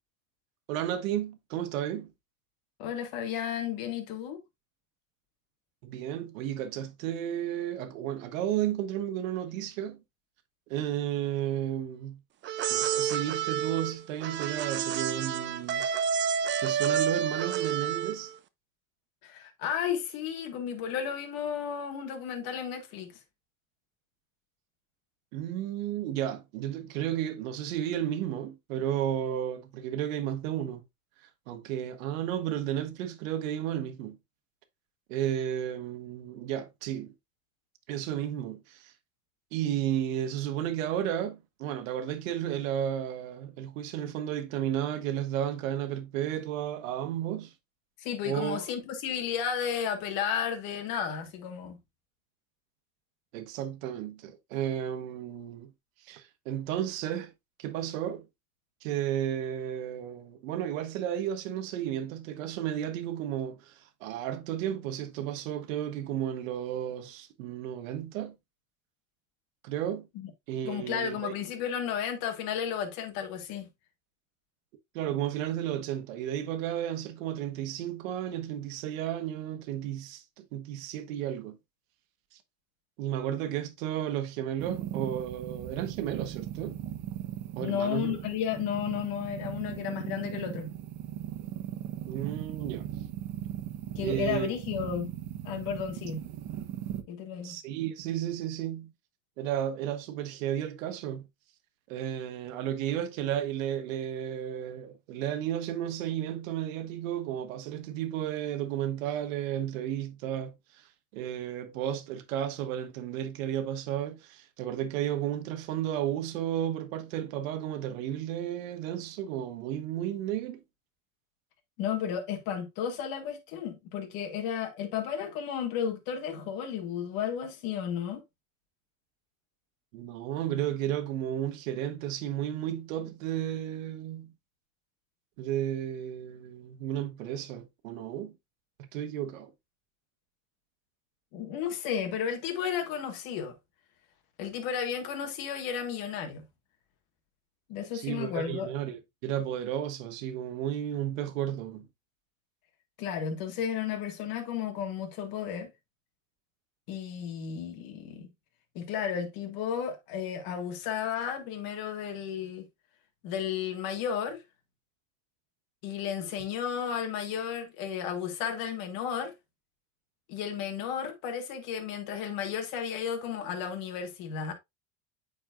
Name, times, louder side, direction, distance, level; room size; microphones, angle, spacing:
voice 1, 0.7-2.1 5.8-10.0 10.7-12.2 12.7-15.8 16.6-18.3 25.3-30.8 31.5-34.2 35.1-37.1 37.9-38.9 39.5-47.5 48.2-48.6 53.3-55.7 56.0-57.3 57.6-58.3 58.8-68.4 69.6-70.1 70.5-71.3 74.9-81.6 83.0-86.8 87.6-88.2 92.1-92.9 94.0-94.5 97.4-98.9 99.4-101.3 101.9-110.6 111.1-120.6 129.9-134.3 135.4-138.3 138.9-139.5 147.9-151.9, right 11 dB, 75° right, 1.2 m, -33 dB
voice 2, 2.8-4.4 19.2-23.1 48.0-51.8 70.7-73.7 87.6-90.7 94.0-95.1 95.4-96.3 97.1-97.6 121.8-128.2 141.3-143.6 144.4-146.4 147.7-148.7 153.0-155.7 156.9-158.3 158.8-162.7 163.2-164.4 165.8-169.3 170.3-174.5, left 8 dB, 60° left, 1.7 m, -33 dB
sound 1, 12.4-18.3, right 8 dB, 30° right, 0.5 m, -29 dB
sound 2, 84.6-97.0, right 11 dB, 45° right, 1.2 m, -38 dB
8.8 x 4.5 x 2.4 m
supercardioid pair, 115°, 40 cm